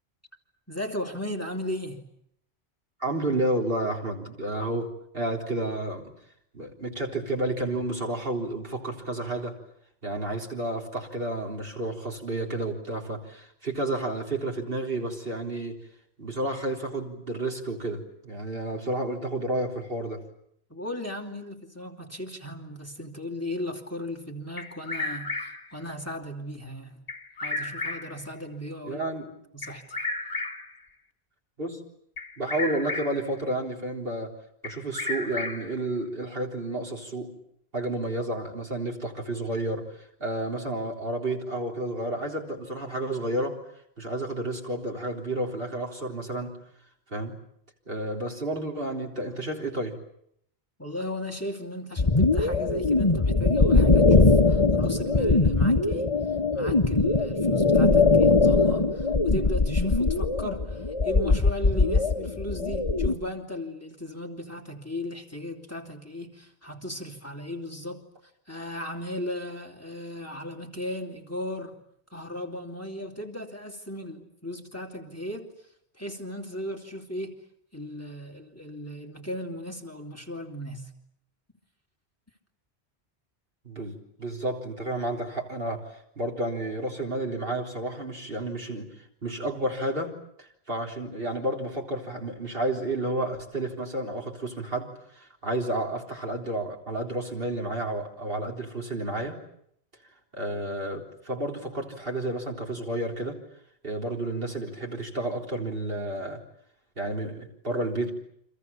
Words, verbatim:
ازيك يا ابو حميد عامل ايه؟ الحمد لله والله يا احمد اهو قاعد كده متشتت كده بقالي كام يوم بصراحه وبفكر في كذا حاجه. يعني عايز كده افتح كده مشروع خاص بيا كده وبتاع، ففي كذا ح- فكره في دماغي، بس يعني بصراحه خايف اخد الريسك وكده. يعني أنا بصراحه قلت اخد رايك في الحوار ده. طب قول لي يا عم ايه اللي في دماغك، ما تشيلش هم، بس انت قول لي ايه الافكار اللي في دماغك وانا وانا هساعدك بيها يعني. عاوز اشوف هقدر اساعدك بايه واقول لك يعني نصيحتي. بص، بحاول والله كده بقالي فتره، يعني فاهم، ب- بشوف السوق، يعني ايه ال- إيه الحاجات اللي ناقصه السوق. حاجه مميزه مثلا نفتح كافيه صغير، آه مثلا ع- عربيه قهوه كده صغيره. عايز ابدا بصراحه بحاجه صغيره، مش عايز اخد الريسك وابدا بحاجه كبيره وفي الاخر اخسر مثلا، فاهم. آه بس برضو يعني انت انت شايف ايه طيب؟ والله هو انا شايف ان انت عشان تبدا حاجه زي كده انت محتاج اول حاجه تشوف راس المال اللي معاك ايه، معاك ال- الفلوس بتاعتك ايه نظامها، وتبدا تشوف وتفكر ايه المشروع اللي يناسب الفلوس دي. تشوف بقى انت الالتزامات بتاعتك ايه، الاحتياجات بتاعتك ايه، هتصرف على ايه بالظبط. آه عمالة، آه على مكان ايجار، كهرباء، ميه، وتبدا تقسم الفلوس بتاعتك ديت بحيث ان انت تقدر تشوف ايه ال- ال- ال- المكان المناسب او المشروع المناسب. بز- بالظبط، انت فاهم، عندك حق. انا برضو يعني راس المال اللي معايا بصراحه مش يعني مش مش اكبر حاجه. فعشان يعني برضو بفكر في ح- مش عايز ايه اللي هو استلف مثلا او اخد فلوس من حد. عايز أ- افتح على قد على قد راس المال اللي معايا، او أو على قد الفلوس اللي معايا. آه، فبرضو فكرت في حاجه زي مثلا كافيه صغير كده، آه، برضو للناس اللي بتحب تشتغل اكتر من ال- يعني من بره البيت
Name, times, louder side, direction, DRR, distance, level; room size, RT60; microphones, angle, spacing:
voice 1, 0.7-2.1 20.7-27.0 27.4-29.1 29.5-30.0 50.8-68.0 68.5-71.8 72.1-75.5 75.9-77.4 77.7-80.9, left 1 dB, 15° left, 1 dB, 2.9 m, -36 dB
voice 2, 3.0-6.1 6.5-9.6 10.0-15.8 16.2-20.2 28.9-29.3 31.6-31.8 32.4-34.3 34.6-37.3 37.7-43.6 44.0-46.6 47.1-47.4 47.9-50.0 83.6-88.9 89.2-90.1 90.4-94.9 95.1-99.4 100.3-103.4 103.8-106.4 107.0-108.1, right 1 dB, 60° right, 0 dB, 4.1 m, -31 dB
Bird vocalization bird call bird song, 24.6-25.7 27.1-28.2 29.6-30.8 32.2-33.3 34.6-35.8, left 3 dB, 65° left, 2.4 m, -33 dB
sound 1, 52.0-63.1, left 3 dB, 30° left, 1.4 m, -21 dB
30.0 x 26.0 x 7.1 m, 0.72 s
omnidirectional pair, 1.1 m